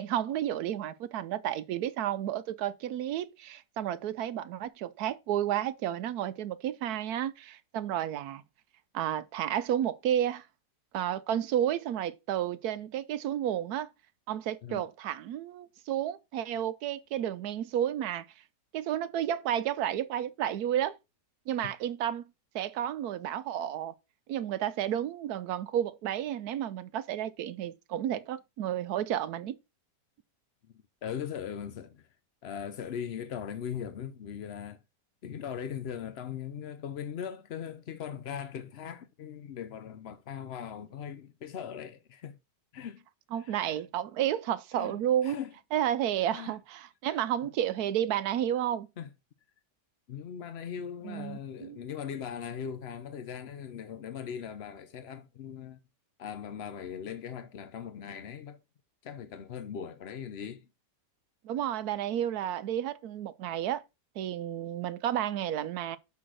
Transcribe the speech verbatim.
Hông có vụ Liên Hoan Phú Thanh đó, tại vì biết sao hông? Bữa tui coi cái clip, xong rồi tui thấy bọn nó chuột thác vui quá trời, nó ngồi trên một cái phao á, xong rồi là, ờ, thả xuống một cái, ờ, con suối, xong rồi từ trên cái cái suối nguồn á, ông sẽ Ừm. chuột thẳng xuống theo cái cái đường men suối mà cái suối nó cứ dốc qua dốc lại, dốc qua dốc lại vui lắm. Nhưng mà yên tâm, sẽ có người bảo hộ, ví dụ người ta sẽ đứng gần gần khu vực đấy, nếu mà mình có xảy ra chuyện thì cũng sẽ có người hỗ trợ mình ấy. Tớ cứ sợ sợ ờ, sợ đi những cái trò đấy nguy hiểm lắm, vì là những cái trò đấy thường thường ở trong những ờ, công viên nước cơ, chứ còn ra trượt thác để mà mặc phao vào nó hơi hơi sợ đấy. Ông này, ổng yếu thật sự luôn á. Thế thôi thì, ờ, nếu mà hông chịu thì đi Bà Nà Hills hông? Nhưng Bà Nà Hills cũng là, Ừm. nhưng mà đi Bà Nà Hills khá mất thời gian đấy, nếu nếu mà đi là bà phải set up, à mà mà phải lên kế hoạch là trong một ngày đấy, mất chắc phải tầm hơn buổi vào đấy còn gì. Đúng rồi, Bà Nà Hills là đi hết một ngày á, thì mình có ba ngày lận mà.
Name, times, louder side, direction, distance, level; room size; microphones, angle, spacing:
voice 1, 0.0-8.4 8.9-10.4 10.9-13.9 14.3-18.3 18.7-21.0 21.5-22.3 22.5-23.9 24.3-29.6 43.3-45.4 45.7-48.9 51.0-51.8 61.4-63.8 64.2-66.0, right 11 dB, 70° right, 1.1 m, -31 dB
voice 2, 31.0-32.0 32.4-34.8 35.2-42.4 42.7-43.0 43.4-43.8 44.7-44.9 45.2-45.5 46.2-46.6 47.1-47.2 49.0-49.1 50.1-55.8 56.2-58.6 59.0-60.7, left 8 dB, 90° left, 0.5 m, -39 dB
6.0 x 4.1 x 6.3 m
omnidirectional pair, 1.9 m